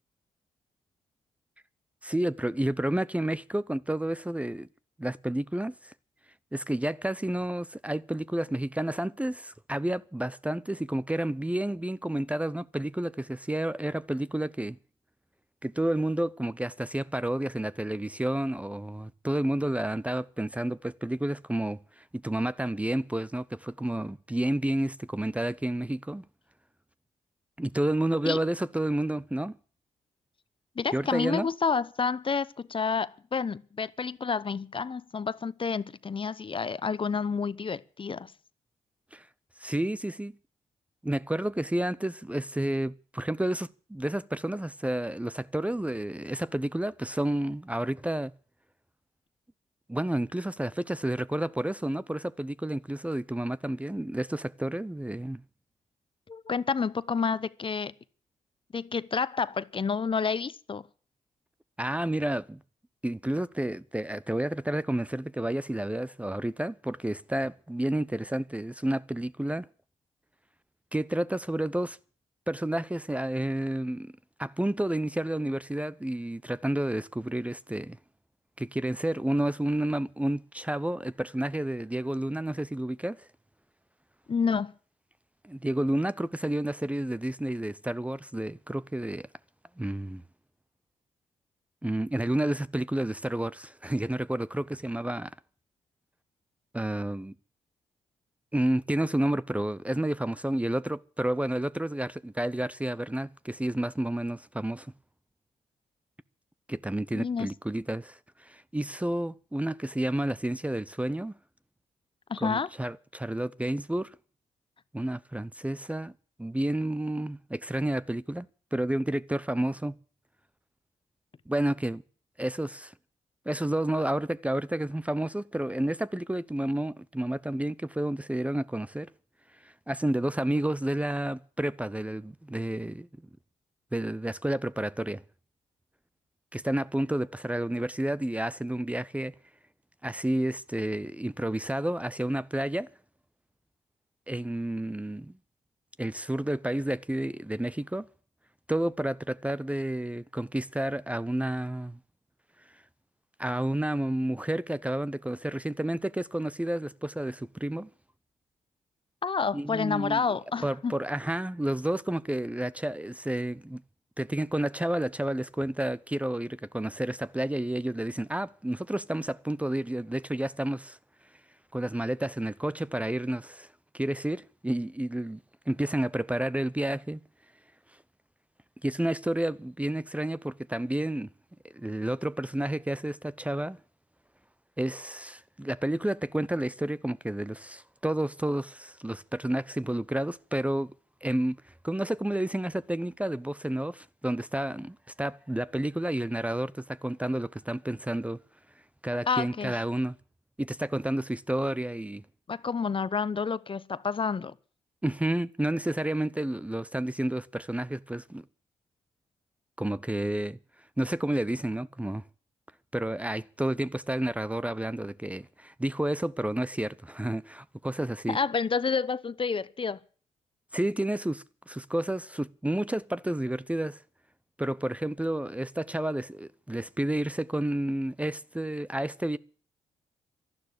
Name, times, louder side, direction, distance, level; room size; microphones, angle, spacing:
voice 1, 2.0-4.7 5.0-5.9 6.5-14.8 15.6-26.2 27.6-29.6 30.9-31.5 39.1-39.3 39.6-40.3 41.0-48.3 49.9-55.4 61.8-62.6 63.0-69.7 70.9-72.0 72.5-74.1 74.4-78.0 78.6-83.3 85.4-89.3 89.8-90.2 91.8-95.3 96.7-97.3 98.5-104.9 106.7-111.4 112.4-114.1 114.9-116.1 116.4-120.0 121.5-122.0 122.4-122.9 123.5-129.1 129.9-133.1 133.9-135.2 136.5-139.3 140.0-142.9 144.3-145.4 146.0-148.1 148.7-152.0 153.4-157.9 159.5-160.3 160.6-163.8 164.2-171.0 171.7-173.7 173.9-177.2 178.8-181.3 181.7-183.8 184.8-190.9 191.2-191.6 191.8-198.4 199.0-200.1 200.6-202.2 205.0-208.4 209.8-210.6 211.0-212.2 212.9-218.4 220.7-224.0 224.6-229.4, right 1 dB, 10° right, 0.8 m, -30 dB
voice 2, 30.8-38.3 56.3-57.9 58.7-60.9 84.3-84.7 107.1-107.5 112.3-112.7 159.2-160.9 199.3-199.8 202.5-204.5 218.3-220.0, left 5 dB, 40° left, 0.9 m, -29 dB
12.5 x 11.5 x 9.8 m
supercardioid pair, 50°, 14 cm